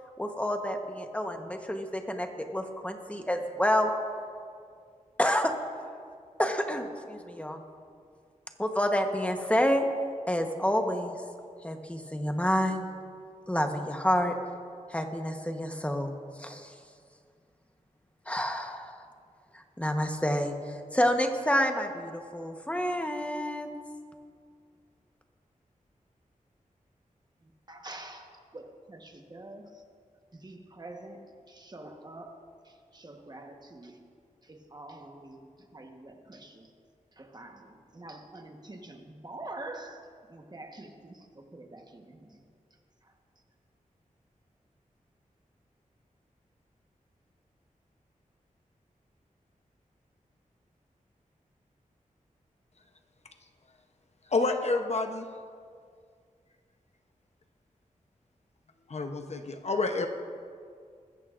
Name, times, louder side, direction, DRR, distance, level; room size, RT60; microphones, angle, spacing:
voice 1, 0.2-3.9 5.2-5.5 6.4-7.6 8.6-9.9 10.3-11.2 11.6-12.9 13.5-14.3 14.9-16.7 18.3-19.0 19.5-20.5 20.9-23.8, equal, 10° left, 4 dB, 1.1 m, -28 dB
voice 2, 27.4-29.8 30.3-32.4 32.6-34.1 34.4-36.7 37.2-42.4 43.0-43.1, right 2 dB, 30° right, 3 dB, 1.2 m, -46 dB
voice 3, 54.3-55.3 58.9-60.1, left 3 dB, 50° left, 5 dB, 0.8 m, -28 dB
20.5 x 14.5 x 2.5 m, 2.2 s
wide cardioid pair, 115°, 14 cm